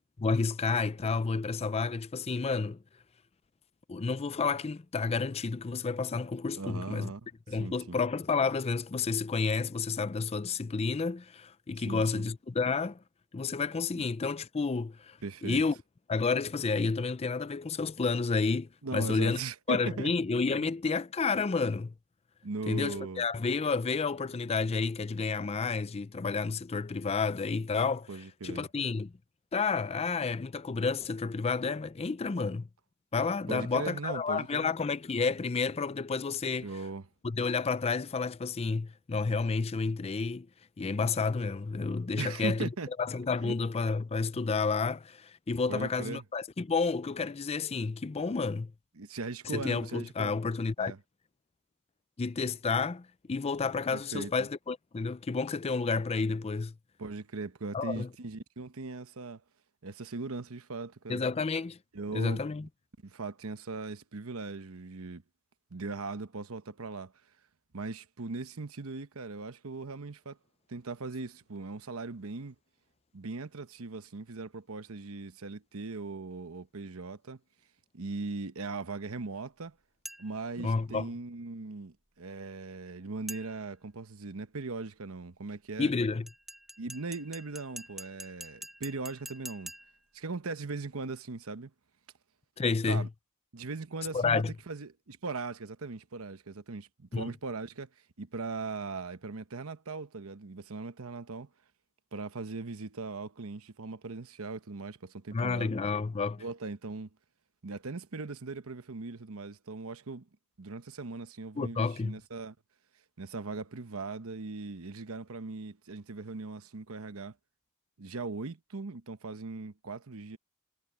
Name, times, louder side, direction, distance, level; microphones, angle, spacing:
voice 1, 0.2-2.8 3.9-7.1 7.5-13.0 13.3-15.2 15.4-15.8 16.1-19.4 19.7-21.9 22.7-29.1 29.5-32.7 33.1-36.7 37.2-40.5 40.8-42.7 43.0-48.7 49.5-50.9 52.2-56.7 57.7-58.1 61.1-61.8 62.1-62.7 80.6-81.1 85.8-86.3 92.6-93.1 94.1-94.5 97.1-97.2 105.3-106.4 111.6-112.2, left 4 dB, 30° left, 0.4 m, -30 dB
voice 2, 6.6-7.2 7.6-8.0 11.9-12.3 13.9-14.0 15.2-15.6 18.8-20.1 22.4-23.3 28.1-28.7 33.5-34.7 36.6-37.1 42.2-42.9 43.4-43.6 45.7-46.2 49.0-50.4 50.8-51.0 53.9-54.3 57.0-59.4 59.8-61.2 61.9-62.4 63.0-65.2 65.7-67.1 67.7-70.4 70.7-72.5 73.1-77.4 77.9-79.7 80.2-85.9 86.8-89.7 90.1-91.7 92.9-93.1 93.5-97.9 98.2-101.5 102.1-105.7 106.4-107.1 107.6-110.2 110.6-112.5 113.2-117.3 118.0-120.4, right 3 dB, 75° right, 1.0 m, -39 dB
sound 1, 80.0-80.5 83.3-83.8 86.3-90.1, equal, ahead, 2.3 m, -46 dB
head